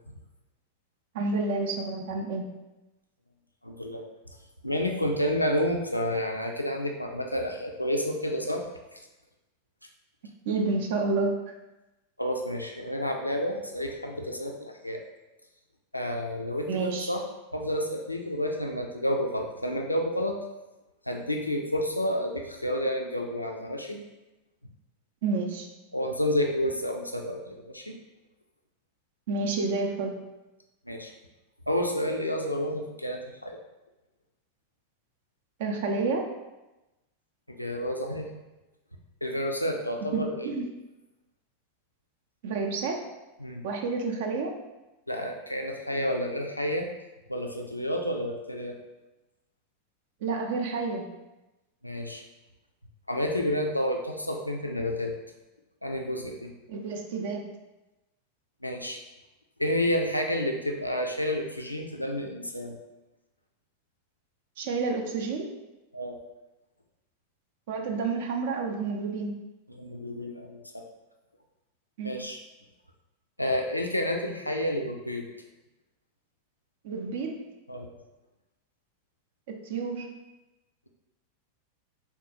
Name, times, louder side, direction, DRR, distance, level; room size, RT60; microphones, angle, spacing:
voice 1, 1.1-2.4 10.5-11.3 16.7-17.1 25.2-25.7 29.3-30.1 35.6-36.3 40.1-40.7 42.4-43.0 43.6-44.5 50.2-51.0 56.7-57.4 64.6-65.5 67.7-69.3 72.0-72.2 76.8-77.4 79.5-80.1, right 4 dB, 55° right, 3 dB, 0.4 m, -29 dB
voice 2, 3.6-4.0 4.6-8.6 8.9-9.1 12.2-15.0 15.9-17.2 17.5-20.4 21.1-24.0 25.9-27.9 30.9-31.1 31.7-33.6 37.6-38.3 39.2-40.5 43.4-43.6 45.1-46.9 47.3-48.8 51.8-52.2 53.1-55.1 55.8-56.5 58.6-59.0 59.6-62.8 65.9-66.2 69.7-70.8 72.0-72.4 73.4-75.3 77.7-77.9, left 1 dB, 85° left, 2 dB, 0.3 m, -30 dB
3.6 x 2.2 x 2.8 m, 1.0 s
figure-of-eight pair, 90°, 0 cm